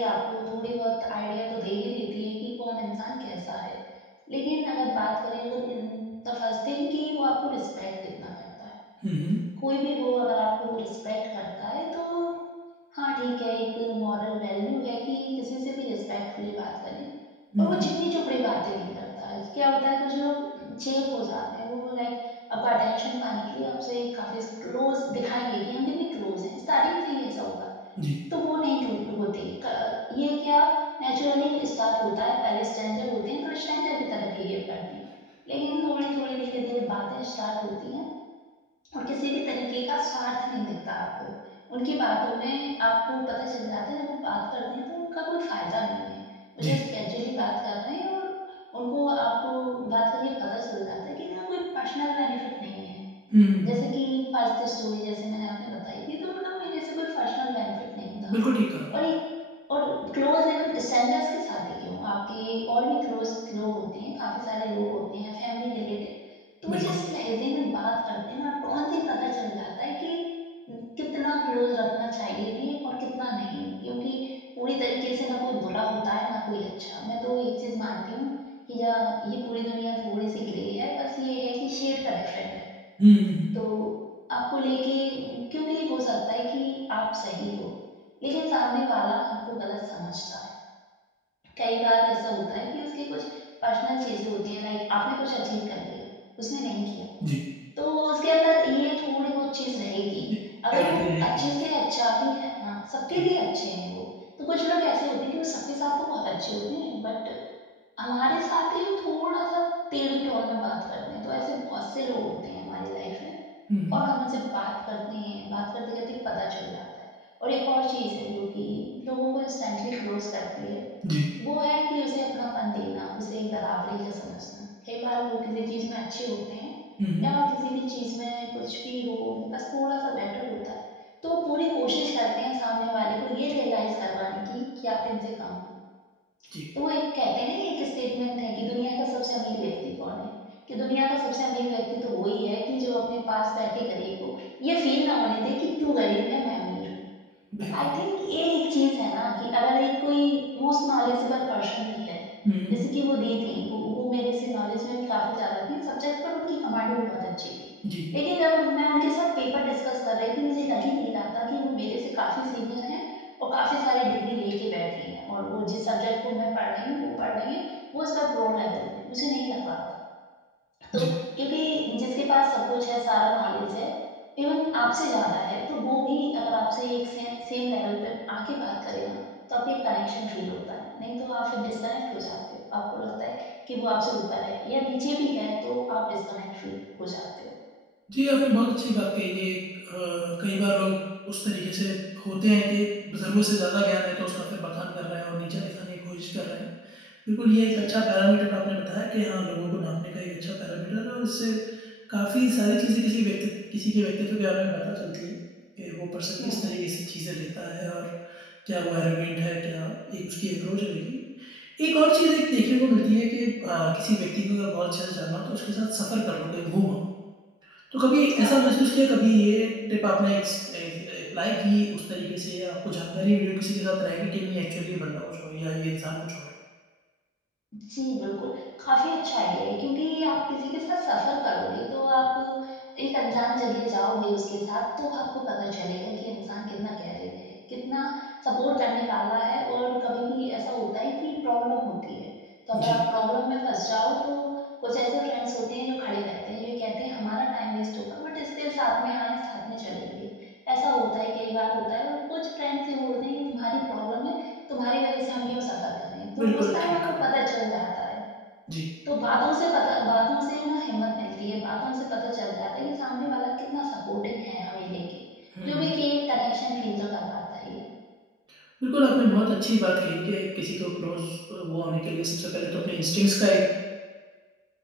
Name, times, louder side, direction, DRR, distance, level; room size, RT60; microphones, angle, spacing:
voice 1, 0.0-3.8 4.3-7.9 8.2-8.7 9.6-12.4 12.9-17.1 17.6-22.1 22.5-27.7 28.3-30.7 31.0-35.0 35.5-38.0 38.9-41.3 41.7-46.2 46.6-48.3 48.7-53.0 53.6-58.3 58.9-59.1 59.7-66.0 66.6-70.2 70.7-78.3 78.7-82.6 83.5-83.9 84.3-87.7 88.2-90.5 91.6-96.1 96.4-97.0 97.8-100.3 100.6-101.0 101.4-104.0 104.5-107.3 108.0-109.6 109.9-113.3 113.9-116.9 117.4-120.8 121.4-126.7 127.2-130.7 131.2-135.6 136.7-140.3 140.7-146.9 147.7-152.3 152.7-157.5 158.1-163.0 163.5-167.6 167.9-170.0 170.9-171.1 171.4-173.9 174.4-179.2 179.5-187.5 197.6-197.9 206.4-206.7 218.4-218.6 227.9-242.3 242.7-244.5 244.8-250.3 250.7-258.2 259.1-265.2 265.6-267.8, equal, 45° left, -6 dB, 0.6 m, -28 dB
voice 2, 9.0-9.4 17.5-17.9 28.0-28.2 46.6-46.8 53.3-53.8 58.1-58.9 66.7-67.0 83.0-83.5 97.2-97.4 100.7-101.5 103.1-103.2 113.7-114.0 121.0-121.3 127.0-127.3 136.5-136.7 147.5-147.9 152.4-152.8 157.8-158.1 170.9-171.1 188.1-191.0 191.3-205.4 205.8-217.0 217.9-226.5 242.7-243.0 256.4-256.7 258.7-258.9 265.5-265.9 268.8-273.8, right 1 dB, 25° right, -5 dB, 0.4 m, -26 dB
2.4 x 2.3 x 2.4 m, 1.3 s
head